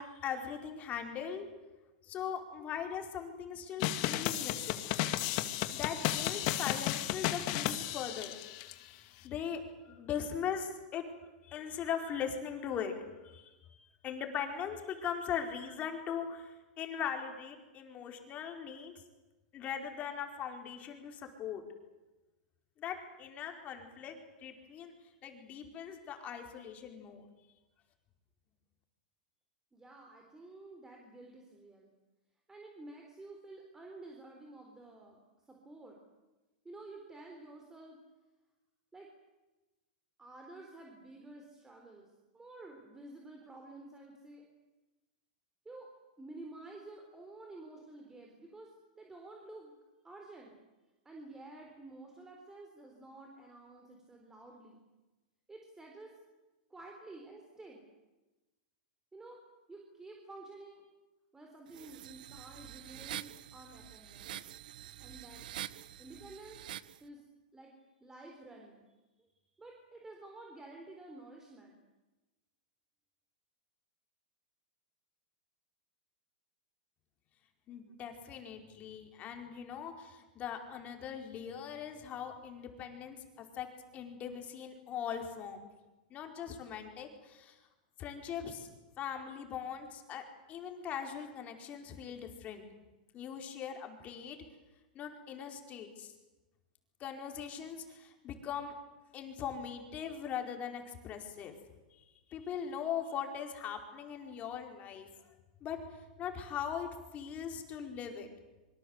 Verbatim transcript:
everything handled. So why does something still feel missing? That guilt silences the feeling further. They dismiss it instead of listening to it. Independence becomes a reason to invalidate emotional needs rather than a foundation to support. That inner conflict deepen, like deepens the isolation more. Yeah, I think that guilt is real. And it makes you feel undeserving of the support. You know, you tell yourself, like, others have bigger struggles, more visible problems, I would say. You minimize your own emotional gaps because they don't look urgent. And yet, emotional absence does not announce itself loudly, it settles quietly and stay. You know, you keep functioning while something inside remains unattended. And that independence feels like life running. But it does not guarantee the nourishment. Definitely. And you know, the another layer is how independence affects intimacy in all forms, not just romantic. Friendships, family bonds, or even casual connections feel different. You share a braid, not inner states. Conversations become informative rather than expressive. People know what is happening in your life, but not how it feels to live it.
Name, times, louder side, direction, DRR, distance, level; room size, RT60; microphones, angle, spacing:
voice 1, 0.0-1.4 2.0-4.9 5.7-8.3 8.9-11.0 11.4-12.9 13.2-13.5 13.8-18.9 19.5-21.6 22.8-24.2 24.4-24.9 25.2-27.3 77.7-83.7 83.9-85.7 86.1-87.6 88.0-88.7 89.0-92.7 93.1-94.4 94.9-96.1 97.0-98.7 99.1-101.5 102.3-105.1 105.6-105.8 106.2-108.3, left 8 dB, 30° left, 4 dB, 4.7 m, -40 dB
sound 1, 3.8-8.7, left 14 dB, 50° left, 2.1 m, -34 dB
voice 2, 29.7-31.9 32.5-35.2 35.5-36.0 36.6-38.0 38.9-39.1 40.2-42.1 42.3-44.5 45.6-45.9 46.2-49.7 50.0-50.5 51.0-54.8 55.5-56.1 56.7-57.8 59.1-59.4 59.7-60.9 61.3-64.4 65.0-65.4 66.0-66.6 67.0-67.2 67.5-69.3 69.6-71.8, right 2 dB, 10° right, 1 dB, 4.2 m, -51 dB
sound 2, 61.7-67.0, right 12 dB, 75° right, 1.0 m, -46 dB
25.5 x 24.5 x 8.1 m, 1.1 s
hypercardioid pair, 135°, 5 cm